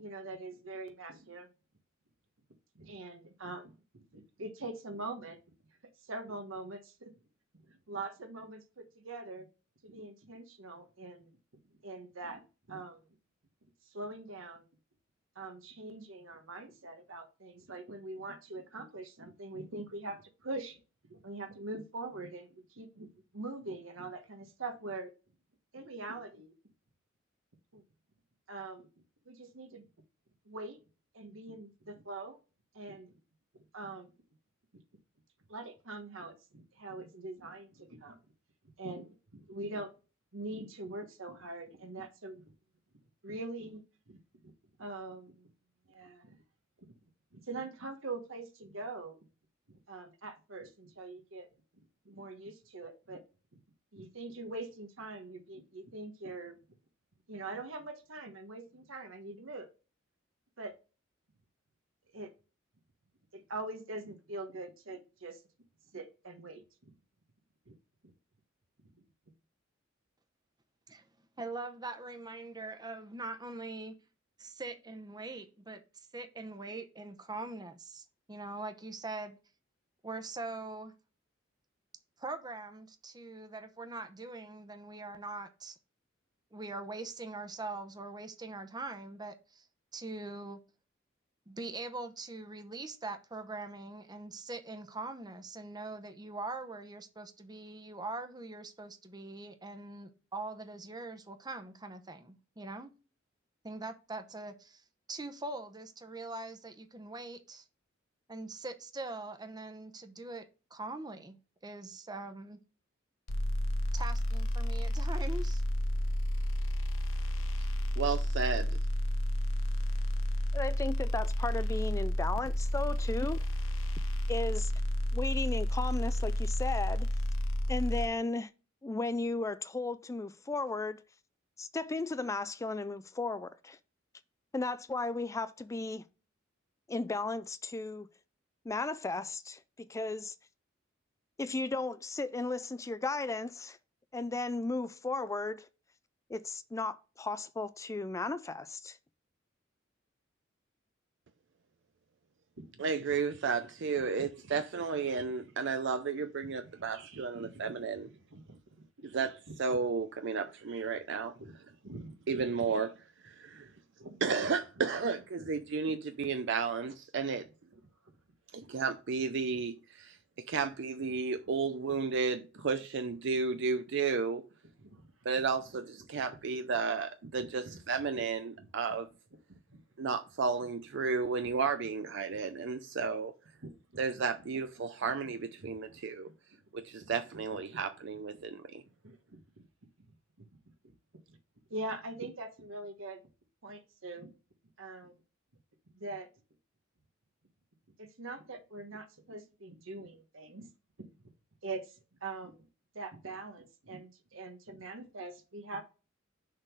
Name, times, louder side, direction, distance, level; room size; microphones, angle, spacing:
voice 1, 0.0-1.5 2.8-5.4 6.0-7.1 7.7-9.4 9.9-11.3 11.8-12.4 12.7-13.0 13.9-14.6 15.3-20.8 21.1-25.1 25.7-26.5 27.7-27.8 28.5-28.9 29.2-29.9 30.4-30.8 31.1-32.4 32.7-33.1 33.5-34.1 35.5-38.2 38.8-39.9 40.3-42.5 43.2-43.8 44.1-44.2 44.8-45.5 45.9-46.4 46.9-47.0 47.3-49.2 49.9-51.5 52.0-53.2 53.9-56.6 57.3-59.7 60.6-60.7 62.1-62.3 63.3-65.4 65.9-66.6 67.7-67.8 68.8-68.9 152.6-152.7 154.5-154.6 155.2-155.3 157.1-157.6 158.3-159.2 159.5-159.6 161.3-161.5 161.8-162.1 163.6-163.7 164.0-164.5 165.4-165.5 167.1-167.2 167.7-167.8 174.8-175.1 177.4-177.8 178.6-178.7 179.7-179.8 183.6-183.7 185.0-185.1 185.6-185.8 186.3-186.4 187.0-187.1 189.0-189.6 190.4-190.6 190.8-190.9 191.3-191.4 191.7-193.2 193.6-194.3 194.8-195.2 195.9-196.3 198.0-200.7 201.6-202.7 202.9-205.8, right 2 dB, 90° right, 1.3 m, -43 dB
voice 2, 71.4-73.9 74.4-75.8 76.1-79.4 80.0-80.9 82.2-85.8 86.5-89.6 89.9-90.6 91.5-102.9 103.6-104.8 105.1-107.6 108.3-110.5 110.7-111.4 111.6-112.6 113.9-115.6, right 2 dB, 20° right, 0.8 m, -42 dB
sound 1, 113.3-128.0, equal, 85° left, 0.9 m, -31 dB
voice 3, 118.0-118.8 152.8-158.1 159.0-161.3 162.3-162.9 163.2-163.7 164.2-167.5 168.5-170.2 170.5-174.4 175.2-179.1 180.0-183.3 184.0-186.3 186.7-188.8, right 5 dB, 65° right, 0.5 m, -33 dB
voice 4, 120.5-123.4 124.3-124.7 125.1-127.1 127.7-128.5 128.8-131.0 131.6-133.8 134.5-136.0 136.9-138.1 138.7-140.3 141.4-143.8 144.1-145.7 146.3-149.0, left 3 dB, 15° left, 0.3 m, -35 dB
6.5 x 3.7 x 6.2 m
head